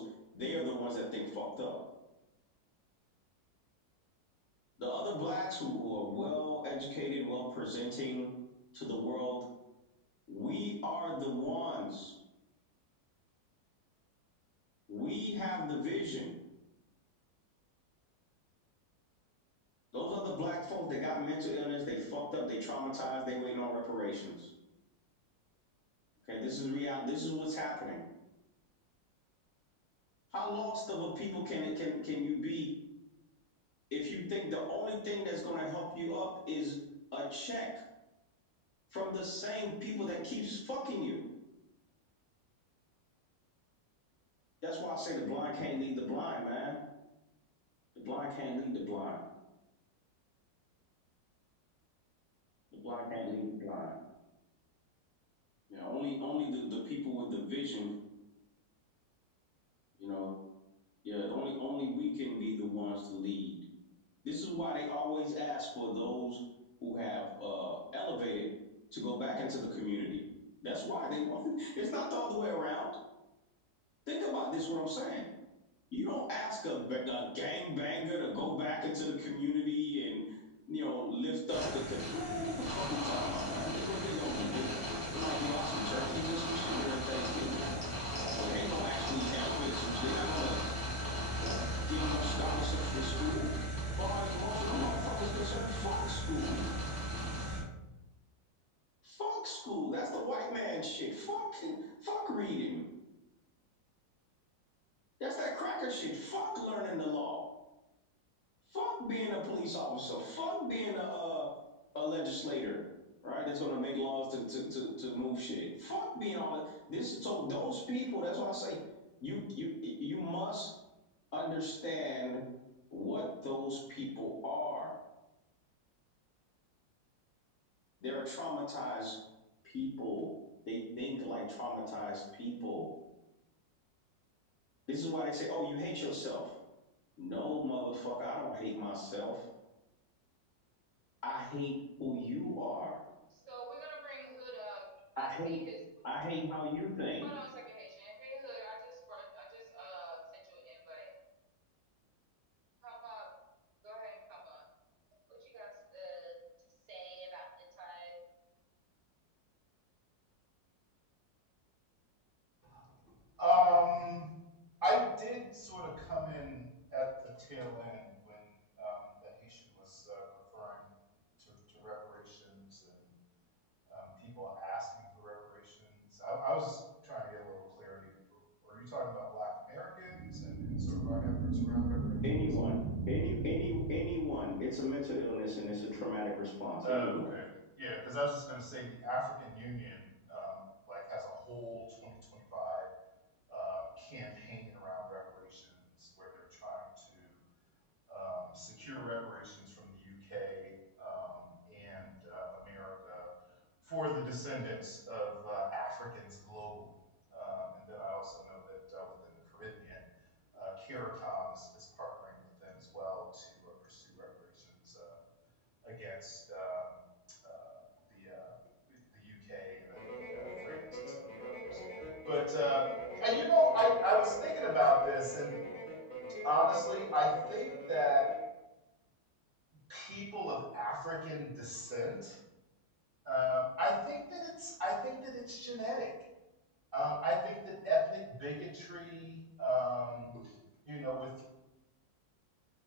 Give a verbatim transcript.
they are the ones that think fucked up. The other blacks who, who are well educated, well presenting to the world, we are the ones. We have the vision. Those other black folk that got mental illness, they fucked up, they traumatized, they waiting on reparations. Okay, this is reality. This is what's happening. How lost of a people can can can you be if you think the only thing that's going to help you up is a check from the same people that keeps fucking you? That's why I say the blind can't lead the blind, man. The blind can't lead the blind. The blind can't lead the blind. You know, only only the, the people with the vision, you know, yeah, only only we can be the ones to lead. This is why they always ask for those who have uh, elevated to go back into the community. That's why they want it. It's not the other way around. Think about this, what I'm saying. You don't ask a, a gangbanger to go back into the community and, you know, lift up the community. Fuck school, that's the white man shit. Fuck, fuck reading. That's that cracker shit. Fuck learning the law. Fuck being a police officer. Fuck being a, a, a legislator, right? That's gonna make laws to, to, to, to move shit. Fuck being all that. This, so those people, that's why I say, you, you, you must understand what those people are. They're traumatized people. They think like traumatized people. This is why they say, oh, you hate yourself. No, motherfucker, I don't hate myself. I hate who you are. So we're gonna bring Hood up. I hate, I hate how you think. Hold on a second, hey, Champion Hood, I just, I just uh, sent you an invite. Come up, go ahead and come up. What you got uh, to say about the time? Um, I did sort of come in at the tail end when um, the Haitian was uh, referring to, to reparations and um, people asking for reparations. I, I was trying to get a little clarity. Are you talking about Black Americans and, and sort of our efforts around reparations? Anyone, any, any, anyone. It's a mental illness and it's a traumatic response. Oh, uh, okay. Yeah, because I was just going to say the African Union um, like has a whole twenty twenty-five uh, campaign around reparations where they're trying to um, secure reparations from the U K um, and uh, America for the descendants of uh, Africans globally. Um, and then I also know that uh, within the Caribbean, uh, CARICOM is, is partnering with them as well to uh, pursue reparations uh, against um, uh, the, uh, the U K and uh, France and some of the others. But, uh, and you know, I, I was thinking about this, and honestly, I think that people of African descent, uh, I think that it's, I think that it's genetic. Um, I think that ethnic bigotry, um, you know, with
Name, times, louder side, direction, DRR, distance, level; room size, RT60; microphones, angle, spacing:
voice 1, 0.0-1.7 4.8-8.3 8.7-9.4 10.3-12.1 14.9-16.3 19.9-24.5 26.3-28.0 30.3-32.7 33.9-36.8 37.1-37.8 38.9-41.2 44.6-46.8 48.0-49.2 52.8-53.9 55.7-57.9 60.0-60.3 61.0-63.6 64.2-66.4 66.8-68.5 68.9-70.2 70.6-72.9 74.1-75.3 75.9-80.4 80.7-84.7 85.1-87.6 88.4-90.6 91.9-93.5 93.9-96.6 99.0-102.8 105.2-107.4 108.7-111.5 111.9-112.8 113.2-118.8 119.2-120.7 121.3-122.4 122.9-124.9 128.0-129.2 129.7-130.3 130.7-132.9 134.9-136.6 137.2-139.5 141.2-141.7 142.0-143.0 145.2-145.6 146.0-147.3 182.2-182.8 183.1-187.3, left 1 dB, 60° left, -5 dB, 0.9 m, -37 dB
sound 1, 81.5-97.6, equal, 10° right, 0.3 m, -37 dB
voice 2, 143.3-144.8 145.2-145.8 147.2-151.1 152.8-153.3 153.8-154.6 155.3-156.3 156.9-157.5 157.8-158.1, right 1 dB, 70° right, -2 dB, 1.4 m, -48 dB
voice 3, 163.4-164.3 164.8-166.6 166.9-167.0 167.4-168.4 168.8-170.2 170.5-170.8 171.8-172.6 172.8-173.0 173.9-174.1 174.4-174.9 175.2-175.7 176.2-178.1 178.6-180.5 180.9-181.3 181.6-182.2 186.8-187.5 187.8-190.0 190.3-190.6 190.9-192.8 193.5-195.6 196.0-196.8 197.1-197.2 198.1-200.7 201.0-203.3 203.9-206.8 207.3-210.0 210.5-211.7 212.0-214.3 214.5-214.6 214.9-215.2 215.8-216.8 217.4-217.8 218.1-218.5 219.1-220.0 220.3-220.8 221.3-221.8 222.3-222.8 223.2-225.5 226.4-228.2 229.9-232.4 233.2-236.1 236.9-240.4 240.9-241.4, left 1 dB, 45° right, -8 dB, 0.8 m, -36 dB
sound 2, 180.1-185.1, right 3 dB, 90° right, 0.7 m, -36 dB
sound 3, 219.9-228.5, right 1 dB, 5° left, 0.7 m, -43 dB
3.5 x 2.2 x 3.3 m, 0.93 s
omnidirectional pair, 2.0 m